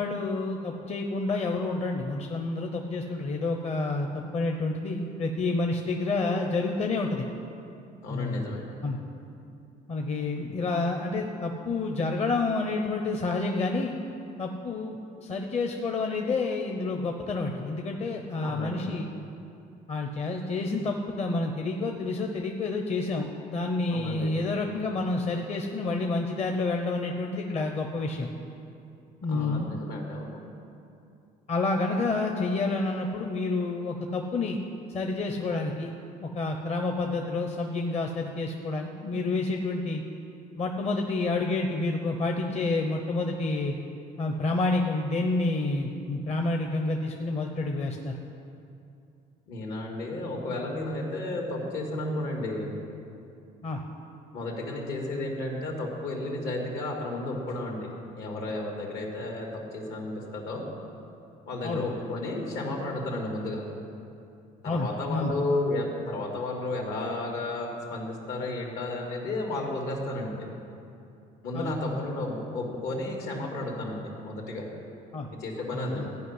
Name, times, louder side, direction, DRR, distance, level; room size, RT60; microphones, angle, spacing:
voice 1, 0.0-7.3 8.1-8.5 8.8-9.0 9.9-13.9 14.4-19.1 19.9-28.3 29.2-29.7 31.5-34.6 34.9-35.9 36.2-40.0 40.6-43.7 44.2-48.1 53.6-53.8 61.6-61.8 64.6-65.3 71.5-72.0 75.1-75.3 75.7-76.1, left 3 dB, 40° left, 2 dB, 1.0 m, -29 dB
voice 2, 8.0-8.7 18.4-18.9 23.9-24.3 29.3-30.4 49.5-52.8 54.3-57.9 58.2-60.6 61.5-63.6 64.6-70.5 71.4-74.7 75.3-76.1, left 2 dB, 75° left, 0 dB, 2.7 m, -33 dB
14.5 x 5.5 x 9.7 m, 2.6 s
cardioid pair, 110°, 17 cm